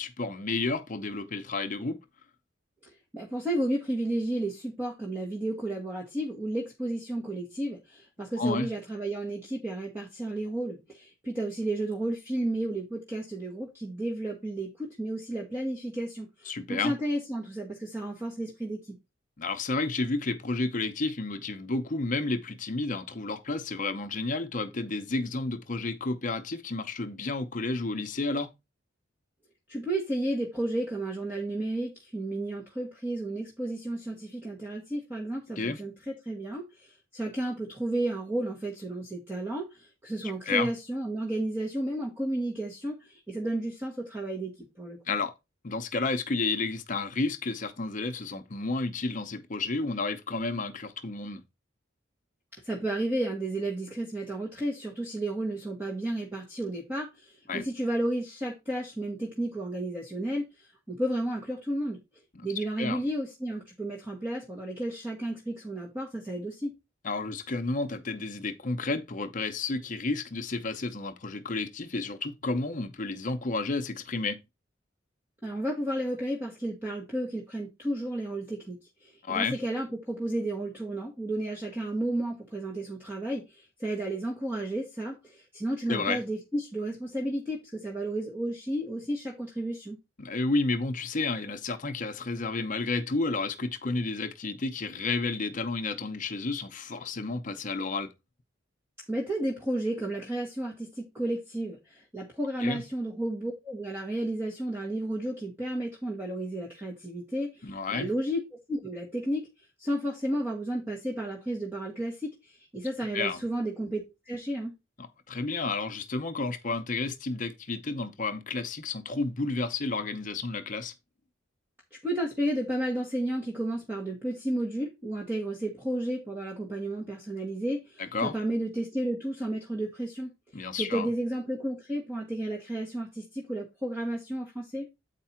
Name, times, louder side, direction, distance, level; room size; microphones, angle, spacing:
voice 1, 0.0-2.0 8.4-8.7 16.5-16.9 19.4-28.5 35.6-35.8 40.5-40.7 45.1-45.3 45.6-51.4 57.5-57.6 62.8-63.0 67.0-74.4 79.2-79.6 85.9-86.2 90.2-98.1 102.6-102.8 107.6-108.1 113.1-113.4 115.0-120.9 128.0-128.3 130.5-131.1, left 3 dB, 40° left, 0.8 m, -31 dB
voice 2, 2.8-19.0 29.7-45.0 52.5-62.0 62.4-66.7 75.4-90.0 99.1-108.4 108.7-109.5 109.8-114.7 122.0-134.9, right 1 dB, 10° right, 1.4 m, -32 dB
8.3 x 4.7 x 4.3 m
head